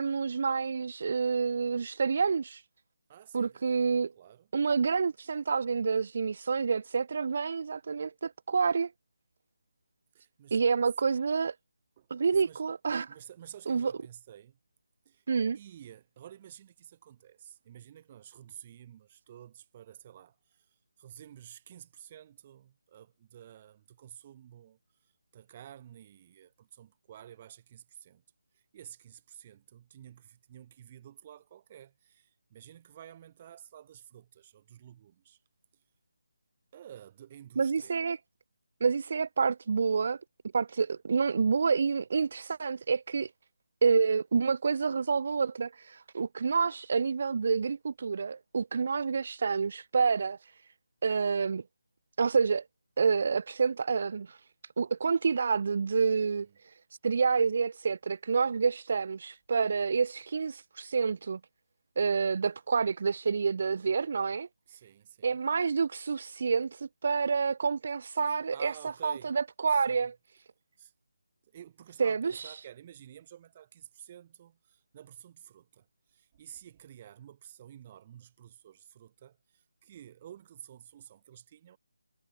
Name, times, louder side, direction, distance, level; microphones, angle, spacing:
voice 1, 0.0-2.6 3.3-4.1 4.5-8.9 10.5-11.5 12.1-13.1 13.7-13.9 15.3-15.6 37.6-38.2 38.8-40.2 40.5-43.3 43.8-50.7 51.0-51.6 52.2-52.6 53.0-61.4 62.0-64.5 65.2-70.1 72.0-72.7, right 5 dB, 45° right, 1.3 m, -28 dB
voice 2, 3.1-3.8 4.2-4.5 10.1-10.7 12.0-12.6 13.1-14.6 15.1-15.2 15.5-20.4 21.0-24.8 25.3-28.2 28.5-35.4 36.7-38.1 64.7-65.4 68.3-69.4 69.7-70.1 70.8-70.9 71.5-81.8, right 10 dB, 30° right, 7.3 m, -51 dB
figure-of-eight pair, 155°, 0 cm